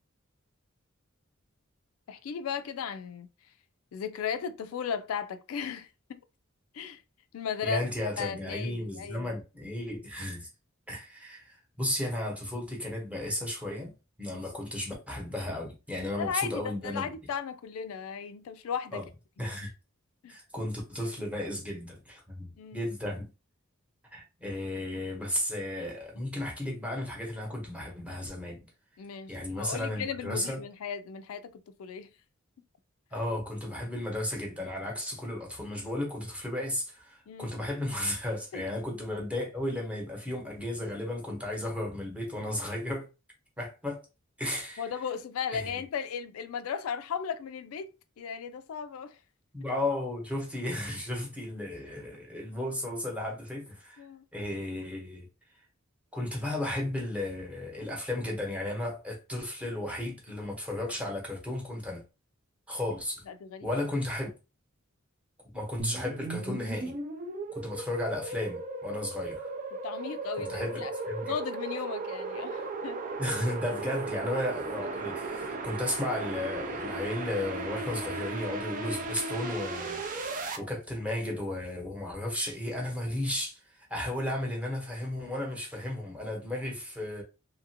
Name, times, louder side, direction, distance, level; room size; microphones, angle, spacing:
voice 1, 2.1-3.3 3.9-6.2 6.7-7.0 7.3-7.8 8.2-9.3 16.2-19.0 20.2-20.4 22.6-22.9 29.0-32.1 37.3-37.6 38.5-38.6 44.8-49.2 54.0-54.2 63.3-63.8 69.8-70.9 71.2-73.0, left 7 dB, 90° left, 0.4 m, -36 dB
voice 2, 7.6-10.5 10.9-17.1 18.9-19.0 19.4-19.7 20.3-23.3 24.1-28.6 29.3-30.6 33.1-43.1 43.6-44.0 44.4-44.9 45.5-45.7 49.5-54.0 54.3-55.3 56.1-62.0 62.7-63.2 63.6-64.3 65.5-66.9 67.5-69.5 70.4-71.3 73.2-80.0 80.3-87.2, left 1 dB, 5° right, 0.9 m, -34 dB
sound 1, 65.8-80.6, right 3 dB, 40° right, 0.5 m, -36 dB
2.8 x 2.5 x 2.8 m
head